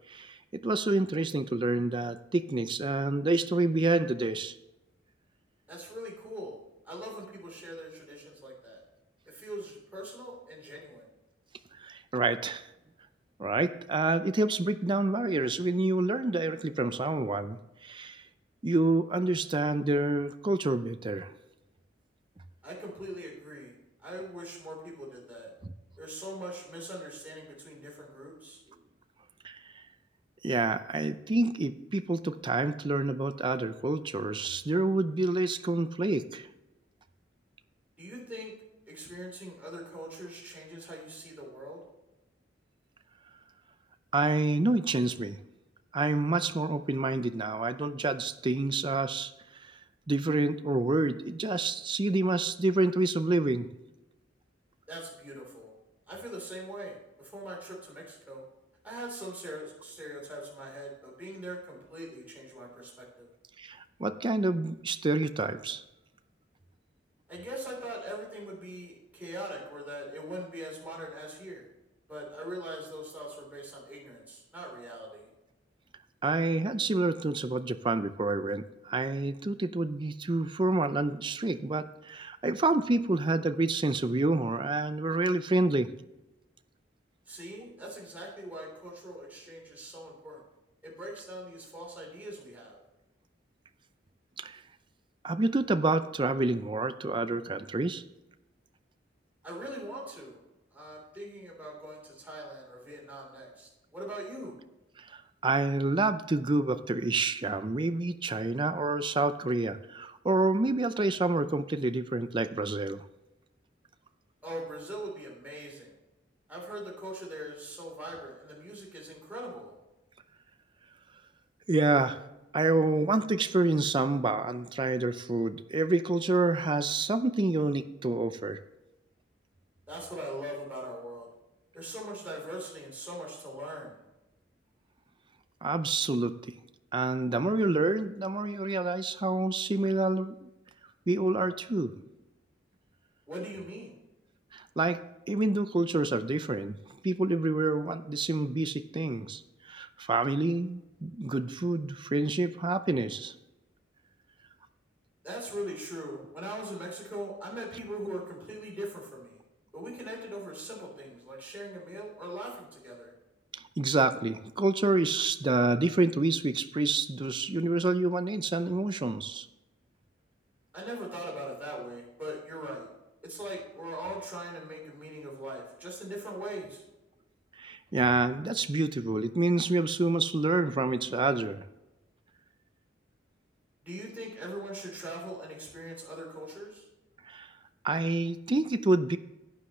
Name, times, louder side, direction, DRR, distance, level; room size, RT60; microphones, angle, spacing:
voice 1, 0.1-4.6 11.8-12.7 13.4-18.2 18.6-21.3 29.4-29.8 30.4-36.5 44.1-45.4 45.9-49.3 49.6-49.8 50.1-53.7 63.6-65.8 76.2-85.9 94.4-94.6 95.2-98.0 105.0-113.1 121.7-122.2 122.5-128.6 135.6-136.4 136.9-140.5 141.1-142.0 144.5-146.8 147.0-153.3 163.5-169.5 177.6-181.6 187.2-187.5 187.8-189.2, right 2 dB, 25° right, 12 dB, 0.5 m, -28 dB
voice 2, 5.7-6.6 6.8-8.8 9.3-11.1 22.6-23.7 24.0-25.5 26.0-28.6 38.0-38.5 38.9-41.8 54.9-55.7 56.1-58.4 58.8-63.3 67.3-71.7 72.1-75.3 87.3-90.4 90.8-92.8 99.4-100.4 100.7-104.5 114.4-115.9 116.5-119.7 129.9-131.3 131.7-133.9 143.3-143.9 155.2-159.4 159.7-163.1 170.7-172.9 173.2-176.8 183.8-186.9, right 1 dB, 10° right, -4 dB, 3.6 m, -41 dB
11.5 x 10.0 x 3.1 m, 0.99 s
head